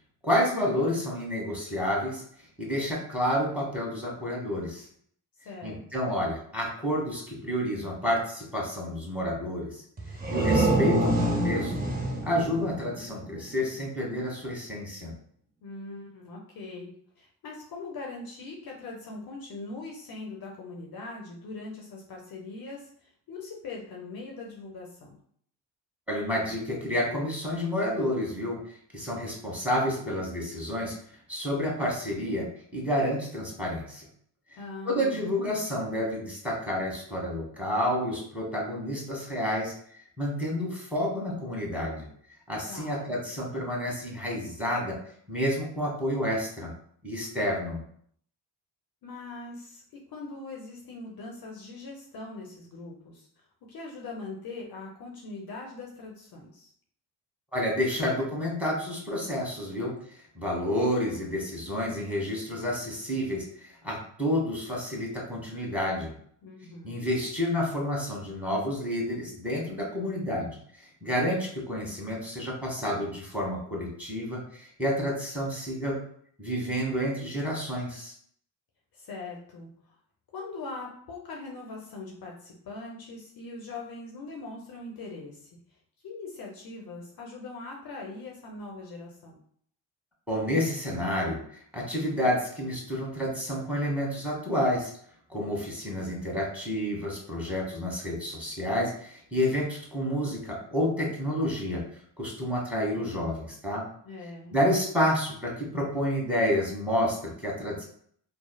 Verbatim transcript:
Quais valores são inegociáveis e deixa claro o papel dos apoiadores. Certo. Então, olha, acordos que priorizam a participação dos moradores e o respeito ao contexto ajudam a tradição crescer sem perder a sua essência. Hum, ok. Mas como garantir que a tradição continue sendo da comunidade durante essas parcerias e não se perca no meio da divulgação? Olha, uma dica é criar comissões de moradores, viu? Que são responsáveis pelas decisões sobre a parceria e garante transparência. Toda Ah, divulgação deve destacar a história local e os protagonistas reais, mantendo o foco na comunidade. Assim, a tá. tradição permanece enraizada, mesmo com apoio extra e externo. Mas e quando existem mudanças de gestão nesses grupos? O que ajuda a manter a continuidade das tradições? Olha, deixar documentados os processos, viu? Valores e decisões em registros acessíveis a todos facilita a continuidade. Uhum. Investir na formação de novos líderes dentro da comunidade garante que o conhecimento seja passado de forma coletiva e a tradição siga vivendo entre gerações. Certo. Quando há pouca renovação de participantes e os jovens não demonstram interesse, que iniciativas ajudam a atrair essa nova geração? Bom, nesse cenário, atividades que misturam tradição com elementos atuais, como oficinas interativas, projetos nas redes sociais e eventos com música ou tecnologia, costumam atrair os jovens, tá? É. Dar espaço para que proponham ideias mostra que a tradição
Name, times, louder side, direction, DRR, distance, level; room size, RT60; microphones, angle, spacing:
voice 1, 0.2-2.2 2.6-4.9 5.6-9.8 10.3-11.7 12.2-15.1 26.1-28.6 28.9-30.9 31.3-32.5 32.7-34.1 34.8-39.7 40.2-42.1 42.5-45.0 45.3-46.7 47.0-47.8 57.5-59.9 60.3-66.1 66.8-70.6 71.0-76.0 76.4-78.1 90.3-91.4 91.7-94.9 95.3-101.8 102.2-103.8 104.5-107.8, equal, 5° right, -2 dB, 1.2 m, -29 dB
voice 2, 5.4-6.1 15.6-25.2 34.6-35.2 42.7-43.1 49.0-53.3 53.7-56.7 66.4-66.9 78.9-80.0 80.3-85.5 86.0-89.4 104.0-104.6, left 3 dB, 50° left, -1 dB, 0.7 m, -41 dB
sound 1, 10.0-13.6, right 2 dB, 20° right, 0.6 m, -27 dB
3.0 x 2.0 x 2.2 m, 0.62 s
supercardioid pair, 55°, 48 cm